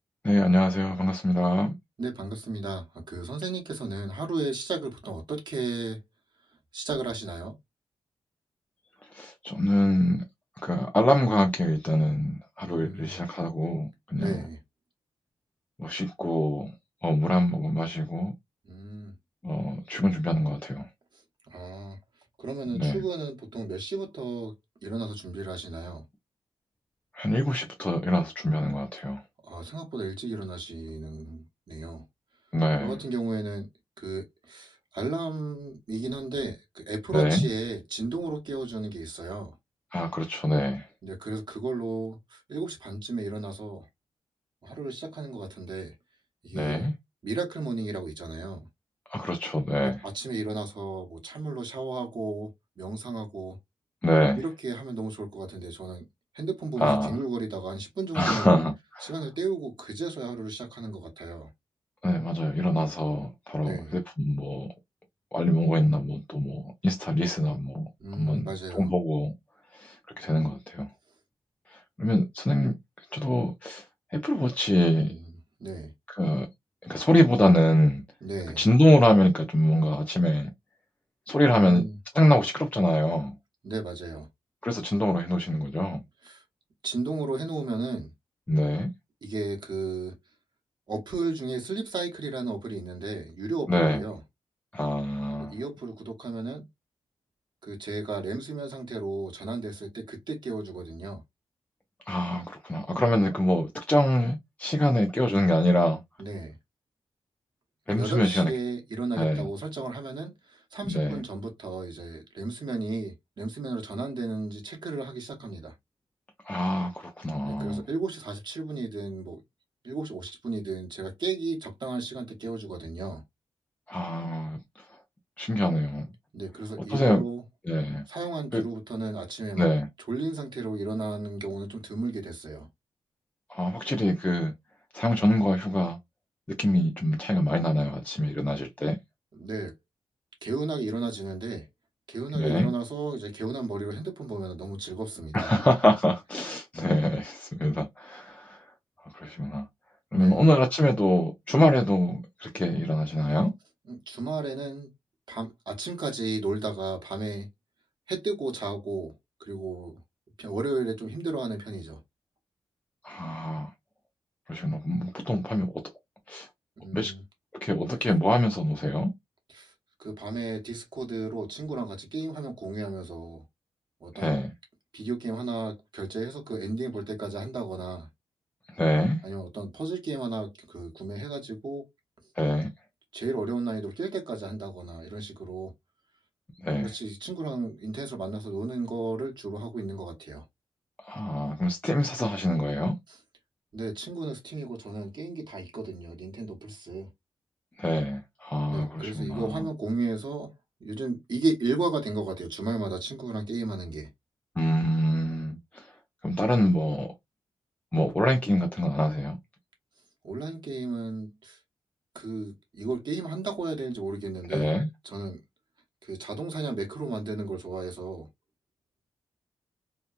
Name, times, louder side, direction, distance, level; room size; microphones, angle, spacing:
voice 1, 0.2-1.8 9.1-10.2 10.6-14.4 15.8-16.7 17.0-18.3 19.4-20.9 22.7-23.0 27.1-29.2 32.5-33.0 37.1-37.5 39.9-40.9 46.5-46.9 49.1-50.0 54.0-54.4 56.8-57.2 58.1-59.1 62.0-64.7 65.3-68.4 68.7-69.3 69.7-70.9 71.7-73.9 74.1-75.1 76.1-76.5 76.8-78.0 78.6-80.5 81.3-81.8 82.1-83.4 84.6-86.0 88.5-88.9 93.7-94.0 94.7-95.5 102.1-106.0 107.9-108.5 109.2-109.5 110.9-111.2 116.5-117.8 123.9-124.9 125.4-126.1 126.8-127.2 127.7-128.0 128.5-128.6 129.6-129.9 133.5-134.5 134.9-136.0 136.6-139.0 142.3-142.7 145.3-148.6 149.0-149.7 150.1-153.5 163.0-163.7 164.5-165.7 166.3-166.5 166.9-167.1 167.6-169.1 174.1-174.5 178.7-179.2 182.4-182.7 186.6-186.9 191.0-193.0 197.8-199.7 204.6-205.9 206.2-207.1 207.9-209.4 214.5-214.9, equal, 15° left, 0.5 m, -25 dB
voice 2, 2.0-6.0 6.7-7.5 12.6-13.2 14.1-14.6 18.7-19.1 21.5-22.0 22.4-24.5 24.8-26.0 29.4-32.0 32.8-33.7 34.0-39.5 41.0-43.9 44.6-45.9 46.4-46.9 47.2-48.7 49.8-53.6 54.3-56.0 56.3-58.5 59.0-61.5 63.6-63.9 68.0-68.9 75.0-75.2 75.6-75.9 78.2-78.6 81.5-81.9 83.6-84.3 86.2-86.4 86.8-88.1 89.2-90.1 90.9-94.2 95.4-96.7 97.6-101.2 106.2-106.6 107.9-115.7 117.4-119.4 119.8-123.2 126.3-127.4 128.1-129.6 130.1-132.7 139.4-139.7 140.4-141.7 142.1-145.6 150.1-150.4 153.9-154.9 155.3-157.5 158.1-159.1 159.4-160.0 160.4-162.0 166.8-167.2 169.5-169.7 170.0-173.4 174.0-174.4 174.9-178.1 179.2-181.9 183.1-185.7 186.7-190.4 193.7-197.1 198.7-200.5 200.8-204.1 210.2-211.6 212.1-214.7 215.0-215.4 216.0-218.3, right 3 dB, 50° right, 1.0 m, -34 dB
2.9 x 2.2 x 2.3 m
cardioid pair, 80°, 10 cm